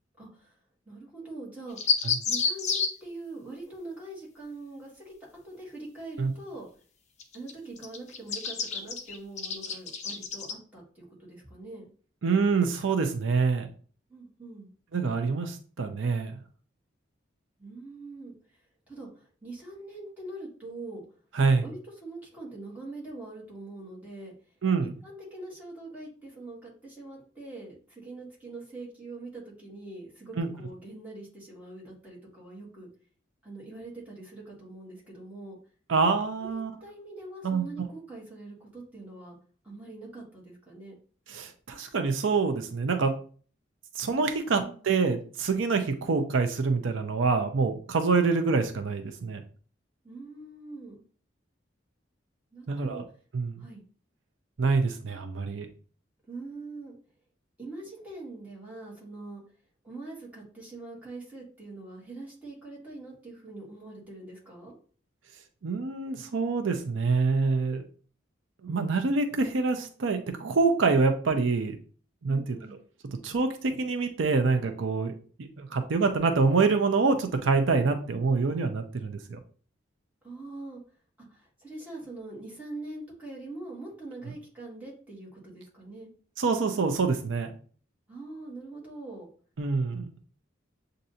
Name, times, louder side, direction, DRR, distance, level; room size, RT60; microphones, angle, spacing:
voice 1, 0.2-0.6 0.9-2.0 2.3-6.7 7.3-11.9 14.1-14.7 17.6-21.0 21.6-24.3 25.0-32.9 33.4-35.6 36.4-39.4 39.6-40.9 44.6-44.8 50.0-51.0 52.5-53.0 53.6-53.8 56.3-56.9 57.6-59.4 59.8-64.7 72.3-72.8 80.2-80.8 81.2-86.1 88.1-89.3, right 2 dB, 10° right, -5 dB, 1.8 m, -43 dB
sound 1, 1.8-2.9 7.2-7.5 7.8-10.5, left 6 dB, 35° left, 0.6 m, -29 dB
voice 2, 12.2-13.7 14.9-16.3 21.4-21.6 24.6-24.9 30.4-30.5 35.9-36.7 37.4-37.6 41.3-43.1 44.0-49.4 52.7-53.0 53.3-53.6 54.6-55.7 65.6-67.8 68.6-71.8 72.2-72.4 73.2-75.1 75.4-79.4 86.4-87.5 89.6-90.1, right 4 dB, 80° right, 6 dB, 0.5 m, -26 dB
7.5 x 2.6 x 2.7 m, 0.43 s
head